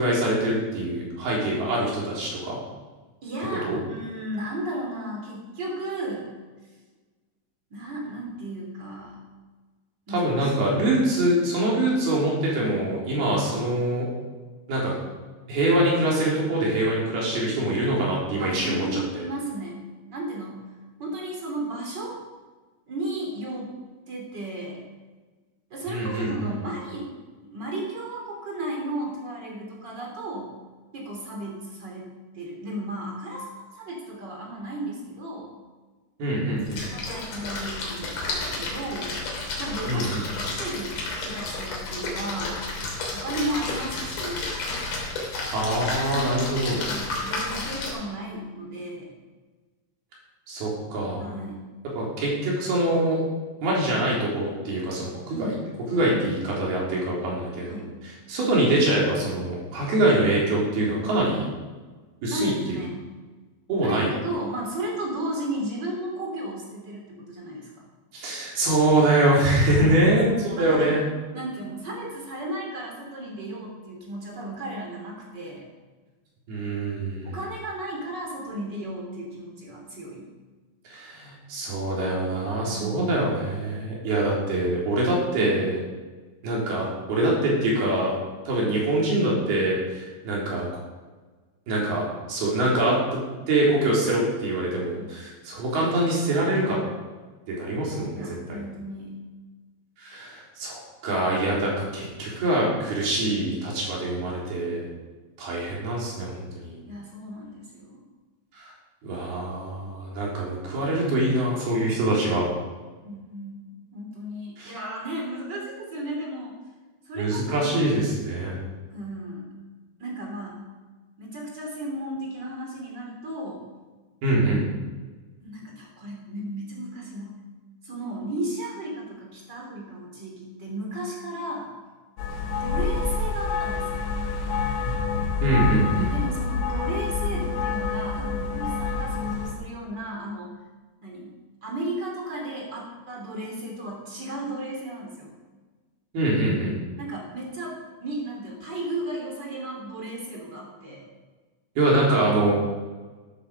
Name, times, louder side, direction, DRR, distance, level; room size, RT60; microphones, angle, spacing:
voice 1, 0.0-2.6 3.6-3.8 10.1-14.1 14.7-14.9 15.5-19.2 25.9-26.5 36.2-36.8 39.9-40.3 45.5-46.8 50.5-51.3 52.0-53.2 53.6-55.5 55.9-57.8 58.0-61.4 62.2-62.8 63.7-64.1 68.1-71.0 76.5-77.4 80.9-85.8 86.4-88.2 88.5-90.7 91.7-93.2 93.5-96.8 97.5-98.6 100.0-104.9 105.4-106.8 108.5-108.7 109.0-112.5 114.6-114.8 117.2-118.6 124.2-124.6 135.4-136.1 146.1-146.8 151.8-152.5, right 1 dB, 55° right, -4 dB, 5.2 m, -24 dB
voice 2, 3.2-6.3 7.7-9.2 10.1-10.7 11.0-11.2 18.4-19.8 20.1-20.7 21.0-22.2 22.9-23.7 24.1-24.8 25.7-27.1 27.4-30.5 30.9-35.5 36.9-39.1 39.6-40.2 40.6-42.6 43.1-44.6 45.7-46.3 46.8-49.1 51.2-51.6 55.3-55.6 56.0-56.3 57.6-58.0 62.3-63.0 63.8-67.8 69.7-71.0 71.3-75.7 77.2-80.3 82.7-83.2 88.3-88.4 95.0-95.1 98.1-99.2 106.8-108.0 113.0-113.7 113.9-116.5 117.1-118.2 118.9-119.5 120.0-120.6 121.2-123.6 125.4-127.4 127.8-131.7 132.5-134.1 136.1-140.5 141.0-141.3 141.6-145.4 147.0-151.1, right 1 dB, 25° right, -1 dB, 2.7 m, -34 dB
Splash splatter, 36.6-47.9, left 2 dB, 50° left, 4.6 m, -32 dB
sound 1, 132.2-139.5, left 4 dB, 75° left, 4.4 m, -27 dB
14.5 x 8.4 x 6.7 m, 1.3 s
omnidirectional pair, 5.8 m